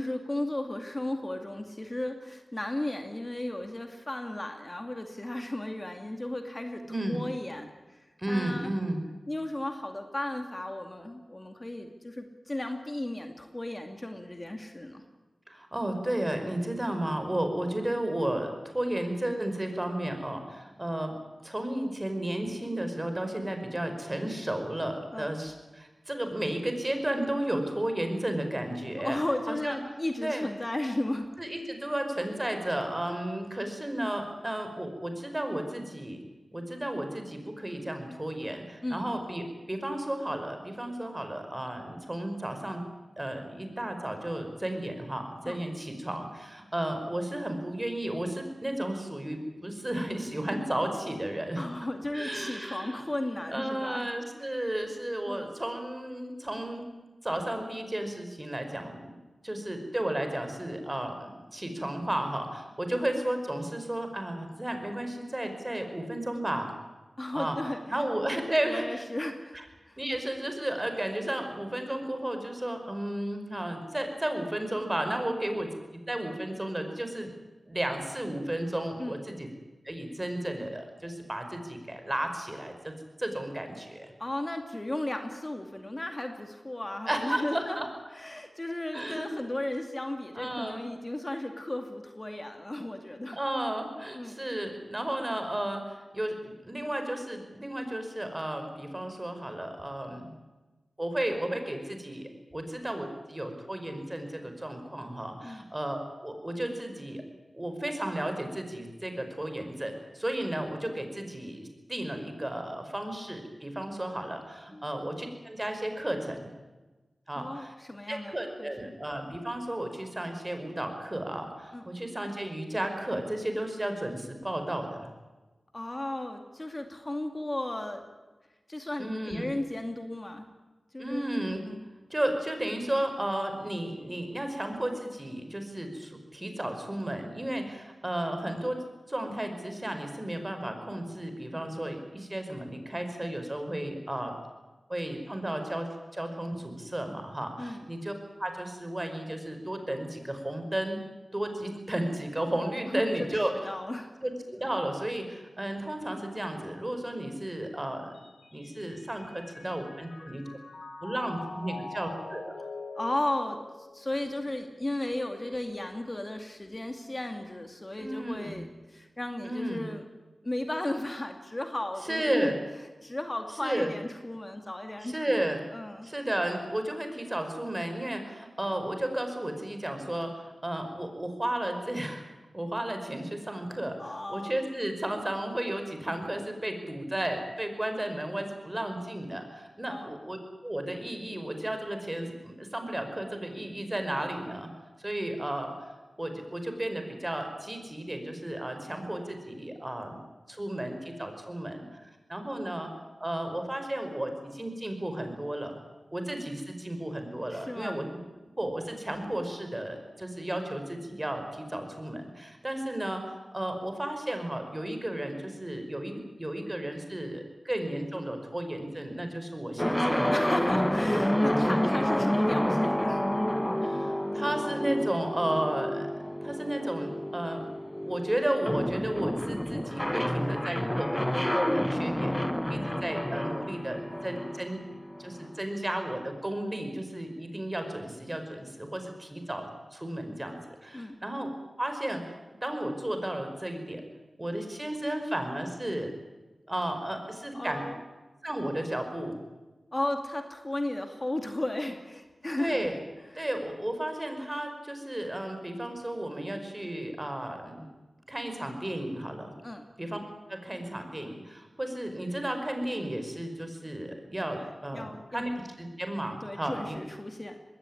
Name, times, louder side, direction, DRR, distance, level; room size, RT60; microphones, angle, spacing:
voice 1, 0.0-8.7 9.3-15.0 25.1-25.4 29.0-31.3 38.8-39.1 45.4-45.6 51.6-54.1 55.3-55.5 62.9-63.1 67.2-67.9 68.6-69.6 69.9-70.0 79.0-79.2 84.2-87.8 88.1-93.4 94.1-94.4 105.4-105.6 114.7-114.9 117.4-119.0 121.7-121.8 125.7-128.1 128.7-130.5 130.9-131.3 131.6-131.9 147.6-147.9 152.8-153.3 153.6-154.1 163.0-170.0 170.4-172.5 173.0-175.4 175.7-176.1 184.0-184.5 189.9-190.2 207.5-208.0 220.3-223.2 240.9-241.2 247.5-248.0 249.9-252.8 253.3-253.4 259.6-259.8 264.5-265.4 266.4-267.6, left 1 dB, 30° left, 5 dB, 2.4 m, -35 dB
voice 2, 6.9-7.2 8.2-9.0 15.5-21.2 21.4-29.2 29.5-29.8 30.2-30.5 31.4-36.2 36.5-42.8 43.2-51.7 52.1-53.0 53.5-56.8 57.2-59.1 59.4-66.7 67.3-67.6 67.9-69.0 69.5-69.6 70.0-77.3 77.7-79.5 79.8-82.9 83.2-84.1 87.1-87.9 88.9-89.2 90.4-90.8 93.3-100.3 101.0-107.2 107.5-116.5 117.3-117.7 118.1-125.1 129.0-129.5 131.0-131.6 132.1-138.8 139.1-144.3 144.9-145.9 146.1-148.1 148.4-151.0 151.3-153.5 154.2-158.2 158.5-160.4 161.0-162.6 168.0-168.6 169.4-169.9 172.1-172.6 173.6-173.9 175.0-175.7 176.0-182.2 182.5-184.0 184.3-194.7 195.0-195.7 196.2-200.2 200.5-202.0 202.3-202.9 203.2-205.8 206.1-208.0 208.6-220.3 223.8-226.1 226.4-227.6 228.0-232.4 232.7-234.8 235.2-241.5 241.8-242.3 242.6-244.0 244.4-246.1 246.7-247.8 248.4-249.4 252.6-253.0 253.4-257.9 258.3-259.5 260.0-260.2 260.5-265.5 265.8-267.0, right 1 dB, 25° right, 6 dB, 5.2 m, -33 dB
Mallet percussion, 158.1-164.6, left 3 dB, 85° left, 3.2 m, -44 dB
sound 1, 219.8-235.6, equal, 10° left, 1.2 m, -29 dB
20.5 x 16.5 x 9.9 m, 1.2 s
cardioid pair, 40°, 0 cm